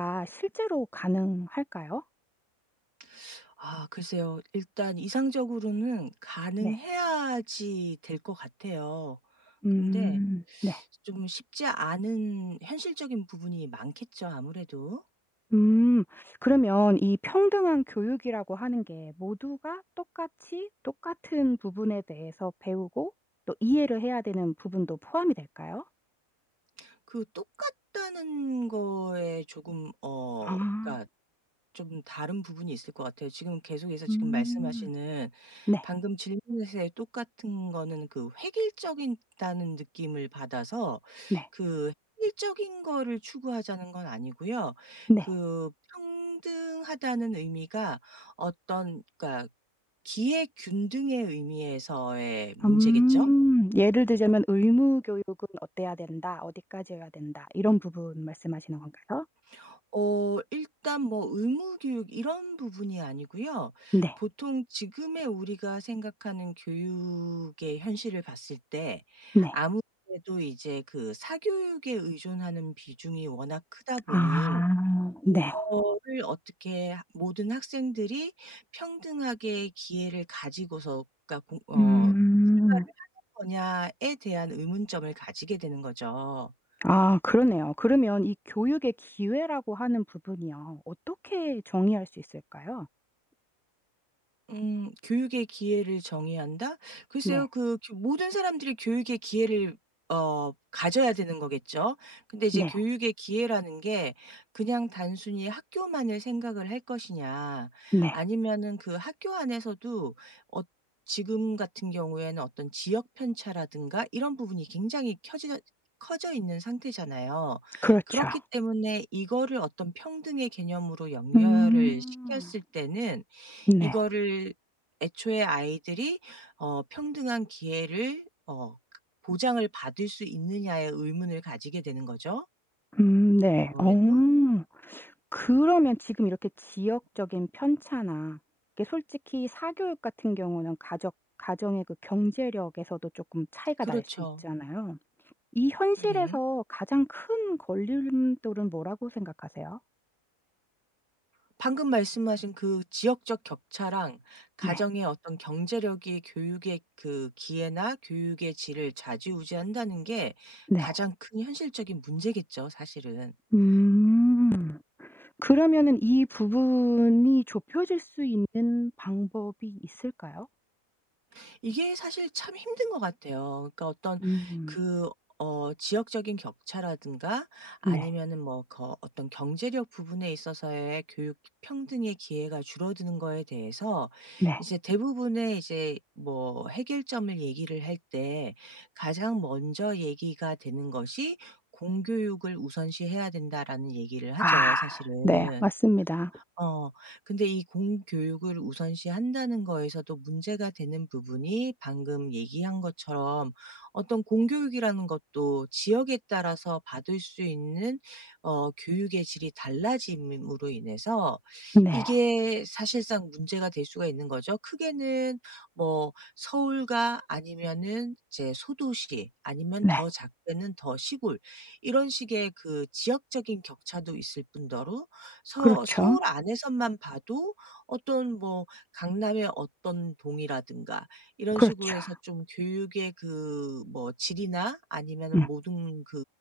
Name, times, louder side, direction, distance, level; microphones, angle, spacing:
voice 1, 0.0-2.0 6.6-6.7 9.6-10.8 15.5-19.8 20.2-20.7 21.0-23.1 23.6-25.8 30.5-31.0 34.1-34.9 35.7-35.8 41.3-41.5 45.1-45.3 52.6-55.4 55.8-59.2 63.9-64.2 69.3-69.6 74.1-75.6 81.7-82.9 86.8-92.3 92.5-92.9 97.2-97.4 102.5-102.7 107.9-108.2 117.8-118.4 121.3-122.5 123.7-124.0 132.9-138.4 138.8-140.0 140.2-141.1 141.4-144.0 144.4-145.0 145.6-149.8 154.6-154.8 160.7-160.9 163.5-170.5 174.2-174.8 177.9-178.1 184.4-184.6 194.4-196.3 211.7-212.1 219.8-220.0 225.6-226.2 231.6-232.1 235.3-235.5, equal, ahead, 7.3 m, -26 dB
voice 2, 3.1-9.2 9.8-10.2 10.5-15.0 26.8-30.6 30.8-31.1 31.7-49.5 50.0-53.3 59.5-63.9 64.2-69.8 70.1-74.6 75.3-82.1 82.7-82.8 83.4-86.5 94.5-99.8 100.1-110.7 111.1-115.6 116.0-117.9 118.1-118.2 118.5-124.5 125.0-128.8 129.2-132.4 133.7-134.2 143.8-144.4 146.0-146.4 151.6-163.3 171.3-175.1 175.4-181.3 181.6-191.6 191.8-195.7 196.6-236.2, right 3 dB, 85° right, 4.9 m, -32 dB
omnidirectional pair, 1.5 m